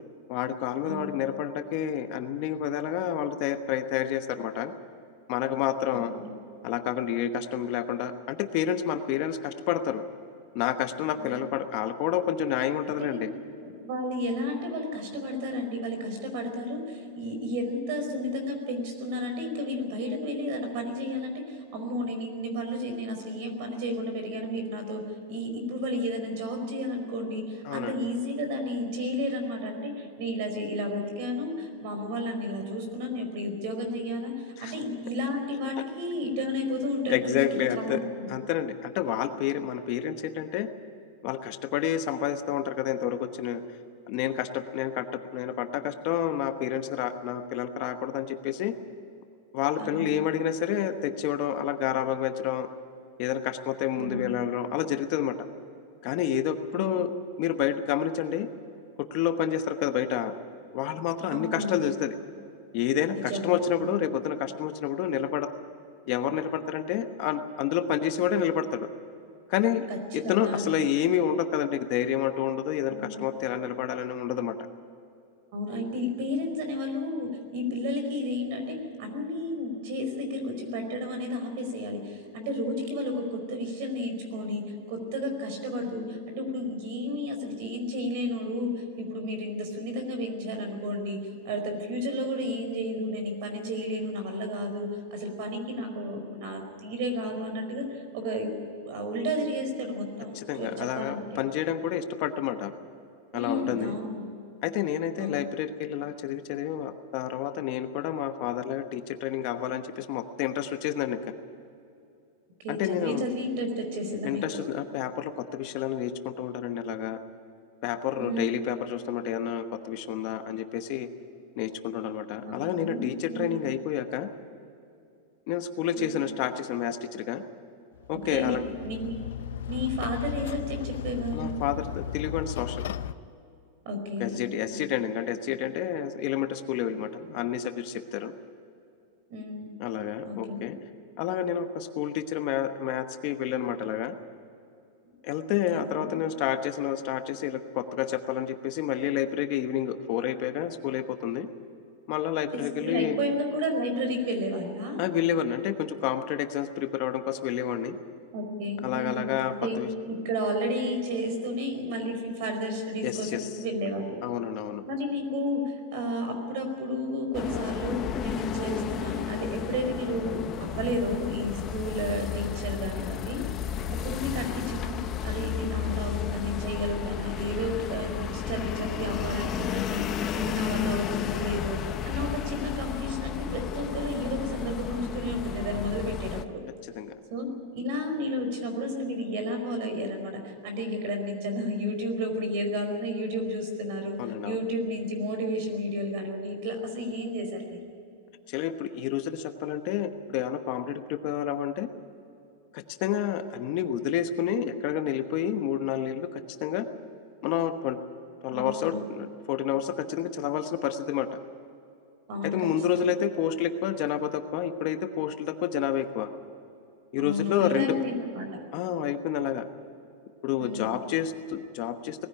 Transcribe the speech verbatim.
వాడి కాళ్ళ మీద వాడికి హ్మ్. నిలబడటానికి అన్ని విధాలుగా వాళ్ళు తయారు ట్రై తయారు చేశారన్నమాట. మనకు మాత్రం అలా కాకుండా ఏ కష్టం లేకుండా అంటే పేరెంట్స్ మన పేరెంట్స్ కష్టపడతారు. నా కష్టం నా పిల్లలు పడ ఆళ్ళకి కూడా కొంచెం న్యాయం కానీ ఉంటదిలెండి. వాళ్ళు ఎలా అంటే వాళ్ళు కష్టపడతారండి. వాళ్ళు కష్టపడతారు. ఈ ఎంత సున్నితంగా పెంచుతున్నారంటే ఇంక వీళ్ళు బయటకు వెళ్లి ఏదైనా పని చేయాలంటే, అమ్మో! నేను ఇన్ని పనులు చే నేనసలు ఏం పని చేయకుండా పెరిగాను. మీరు నాతో ఈ ఇప్పుడు వాళ్ళు ఏదైనా జాబ్ చేయాలనుకోండి, అంత అవునండి. ఈజీగా దాన్ని చేయలేరనమాట. అంటే నేను ఇలా చే ఇలా బ్రతికాను. మా అమ్మ వాళ్ళు నన్ను ఇలా చూసుకున్నారు. నేను ఇప్పుడు ఈ ఉద్యోగం చేయాలా? అంటే ఇలాంటి వాటికి టర్న్ అయిపోతూ ఉంటారు ఎగ్జాక్ట్‌లీ చూస్తుంటే అంతే. చాలా మంది. అంతేనండి. అంటే వాళ్ళ పేరె మన పేరెంట్స్ ఏంటంటే, వాళ్ళు కష్టపడి సంపాదిస్తూ ఉంటారు కదా! ఇంతవరకొచ్చిన నేను కష్ట నేను కట్ట నేను పడ్డ కష్టం నా పేరెంట్స్‌కి రా నా పిల్లలకి రాకూడదని చెప్పేసి, వాళ్ళ పిల్లలు అవును. ఏమడిగినా సరే తెచ్చివ్వడం, అలా గారాబంగా పెంచడం, ఏదైనా కష్టమొత్తే ముందుకు అవును. వెళ్ళడం అలా జరుగుతదనమాట. కానీ ఏదప్పుడు మీరు బయట గమనించండి, కొట్టుల్లో పని చేస్తారు కదా బయట, వాళ్ళు మాత్రం అన్ని ఆ! కష్టాలు తెలుస్తది. ఏదైనా నిజంగా అండి. కష్టమొచ్చినప్పుడు, రేపొద్దున కష్టమొచ్చినప్పుడు నిలబడ ఎవరు నిలబడతారంటే, అన్ అందులో పనిచేసేవాడే నిలబడతాడు. కానీ ఇతను ఖచ్చితంగా అసలు అండి. ఏమి ఉండదు కదండీ! ధైర్యం అంటూ ఉండదు. ఏదైనా కష్టమొస్తే ఎలా నిలబడాలని ఉండదన్నమాట. అవును. ఈ పే పేరెంట్స్ అనేవాళ్ళు ఈ పిల్లలకి ఇదేంటంటే అన్నీ చేసి దగ్గరకొచ్చి పెట్టడం అనేది ఆపేసేయాలి. అంటే రోజుకి వాళ్ళు ఒక కొత్త విషయం నేర్చుకొని, కొత్తగా కష్టపడుతూ అంటే ఇప్పుడు ఏమి అసలు ఏం చేయలేనోడు ఇప్పుడు మీరు ఇంత సున్నితంగా పెంచారనుకోండి, అతను ఫ్యూచర్‌లో గూడా ఏం చేయను, నేను ఈ పని చేయలేను, నా వల్ల గాదు, అసలు పనికి నాకు నా తీరే గాదు అన్నట్టుగా ఒక ఆహ్, ఉల్టా తిరిగేస్తాడు మొత్తం ఖచ్చితంగా. చె అలాగా చెప్పాలంటే. పని చేయడానికి కూడా ఇష్టపడటమాట. అలా హ్మ్. ఉంటుంది. అవును. అయితే నేనైతే అవును. లైబ్రరీకెళ్ళి ఇలా చదివి, చదివి తర్వాత నేను కూడా మా ఫాదర్‌లాగా టీచర్ ట్రైనింగ్ అవ్వాలని చెప్పేసి మొత్తం ఇంట్రెస్ట్ వచ్చేసిందండి ఇంక. ఓకే. అంటే నేను చదివి చదివి ఇంట్రెస్ట్ వచ్చేసిందా ఇంట్రెస్ట్ మీకు? ఆ పేపర్‌లో కొత్త విషయాలన్నీ నేర్చుకుంటూ ఉంటానండి అలాగా. పేపర్ డైలీ హ్మ్. పేపర్ చూస్తానమాట. ఏమన్నా కొత్త విషయం ఉందా అని చెప్పేసి నేర్చుకుంటూ ఉంటానమాట. అలాగే నేను టీచర్ ట్రైనింగ్ హ్మ్. అయిపోయాక నేను స్కూల్‌లో చేశాను. స్టార్ట్ చేశాను మ్యాథ్స్ టీచర్‌గా. ఓకే. ఓకే. అలా మీ మీ ఫాదర్ ఏ సబ్జెక్ట్ చెప్పేవారు? మా father Telugu and social. Okay. SGT, SGT అండి. అంటే ఎస్‌జీటీ అంటే ఎలిమెంటరీ స్కూల్ లెవెల్ మాట. అన్ని సబ్జెక్ట్స్ చెప్తారు. హ్మ్. అలాగా. ఓకే. ఓకే. అలాగా నేను ఒక స్కూల్ టీచర్ మ్యా మ్యాథ్స్‌కి వెళ్ళానమాట అలాగా. ఎళ్తే ఓకే. ఆ తర్వాత నేను స్టార్ట్ చేశాను. స్టార్ట్ చేసి ఇలా కొత్తగా చెప్పాలని చెప్పేసి మళ్ళీ లైబ్రరీకి ఈవినింగ్ నాలుగు అయిపోయాక స్కూల్ అయిపోతుంది. మళ్ళా ఓకే. స్కూల్ లైబ్రరీకెళ్ళి అయిపోయాక కూడా లైబ్రరీకి వెళ్ళేవాళ్ళా? ఆ! వెళ్ళేవాడిని. అంటే కొంచెం కాంపిటేటివ్ ఎగ్జామ్స్ ప్రిపేర్ అవ్వడం కోసం వెళ్ళేవాడిని. ఓకే. హ్మ్. అలాగలాగా ఓకే. కొత్త విష్ ఇక్కడ ఆల్రెడీ చేస్తూనే మళ్ళీ ఫి ఫర్దర్ స్టడీస్ యెస్. కోసం యెస్. వెళ్ళేవాళ్ళు. అవునండి. అవును. మరి మీకు ఆహ్, అప్పుడప్పుడు కొన్నిసార్లు నేనేం చేస్తున్నాను అంటే ఎప్పుడైతే మీరు అవ్వలేదో ఈ స్కూల్ టీచర్ గానివ్వండి, అప్పుడు మీకు అనిపించిందా? అరే! ఇది నా వల్ల అవ్వదు, నేను చేయగలుగుతాను. ఇది ఏదో దాని గురించి చదివి చదివి అవ్వాలనుకున్నాను. ఇది నా వల్ల అవుతుందో లేదో అన్న ఒక చిన్న కంప్లీషన్ అనేది ప్రతి ఒక్కళ్ళు ఏదో ఒక సందర్భంలో వస్తూనే ఉంటుంది దాన్ని మొదలుపెట్టేటప్పుడు. ఖచ్చితంగా. సో, ఇలా మీరు వచ్చినప్పుడు అసలు మీరు ఎలా ఫాలో అయ్యారనమాట? అంటే ఇక్కడ నిజంగా యూట్యూబ్‌లో ఇప్పుడు ఏది కావాలన్నా యూట్యూబ్ చూస్తున్నారు. అవునండి. అవును. యూట్యూబ్ నుంచి మోటివేషన్ వీడియోలు కానివ్వండి, ఇట్లా అసలు ఏం చేశారు మీరు? యాక్చువల్‌గా ఇప్పుడు ఈ రోజుల్లో చెప్పాలంటే ఇప్పుడు ఏమన్నా కాంపిటేటివ్ ప్రిపేర్ అవ్వాలంటే ఖచ్చితంగా అన్నీ వదిలేసుకొని ఎక్కడికైనా ఎళ్ళిపోయి మూడు, నాలుగు నెలలు ఖచ్చితంగా మనం ట్వెన్ పన్నెండు అవర్సో, అవును. పద్నాలుగు అవర్సో ఖచ్చితంగా చదవాల్సిన పరిస్థితి మాట. అయితే అవును. ముందు ఖచ్చితంగా. రోజులైతే పోస్టులెక్కువ, జనాభా తక్కువ. ఇప్పుడైతే పోస్టులు తక్కువ, జనాభా ఎక్కువ. ఈ అవును. రోజుల్లో ఉల్టా రెండు అయిపోయిందనమాట. ఆ! అయిపోయింది అలాగా. ఇప్పుడు జాబ్ హ్మ్. చేస్తూ జాబ్ చేస్తూ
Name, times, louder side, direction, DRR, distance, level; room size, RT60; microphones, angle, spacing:
voice 1, 0.3-4.7 5.3-6.1 6.6-10.0 10.5-13.3 27.6-28.0 34.6-34.7 37.1-38.0 38.3-40.7 41.2-43.6 44.1-45.1 45.3-48.7 49.5-52.7 53.2-55.3 56.0-57.1 57.4-58.5 59.1-60.3 60.7-62.1 62.7-65.5 66.1-68.9 69.5-69.8 70.1-73.0 73.2-74.6 100.3-102.7 103.3-104.0 104.6-111.2 112.7-113.3 114.2-117.2 117.8-121.1 121.6-124.3 125.5-127.4 128.1-128.6 131.3-132.9 134.2-138.3 139.8-140.8 141.2-144.1 145.2-151.5 152.1-153.2 155.0-158.0 158.8-159.9 163.0-163.5 164.2-164.8 187.0-187.1 194.2-194.6 198.5-201.9 202.7-206.8 207.4-208.0 208.4-211.3 212.5-216.3 217.1-217.9 218.7-219.7 220.4-222.3, left 10 dB, 45° left, 8 dB, 1.1 m, -29 dB
voice 2, 0.8-1.1 5.9-6.2 11.2-11.4 13.0-13.3 13.6-25.0 25.3-34.3 34.6-38.3 49.8-50.2 54.0-54.3 56.7-57.0 61.3-61.8 63.1-64.0 69.9-70.8 72.9-73.2 75.5-91.2 91.4-101.4 103.3-104.2 105.2-105.4 112.6-114.7 118.2-118.6 122.4-123.6 125.9-126.2 128.3-128.6 128.8-129.2 129.7-131.6 133.8-134.9 139.3-139.7 140.2-140.7 145.0-145.1 145.7-146.1 152.5-155.0 158.3-159.8 160.1-164.2 164.8-173.4 173.9-180.1 180.3-186.6 187.3-187.5 187.7-197.8 208.5-209.1 212.3-213.1 217.2-218.6 220.6-220.9, left 1 dB, 50° right, 6 dB, 4.8 m, -32 dB
Motorboat Traffic, 128.0-133.1, left 9 dB, 85° left, 0.6 m, -35 dB
sound 1, 167.3-186.4, left 9 dB, 25° left, 0.8 m, -33 dB
19.5 x 15.0 x 9.9 m, 2.6 s
supercardioid pair, 160°, 0 cm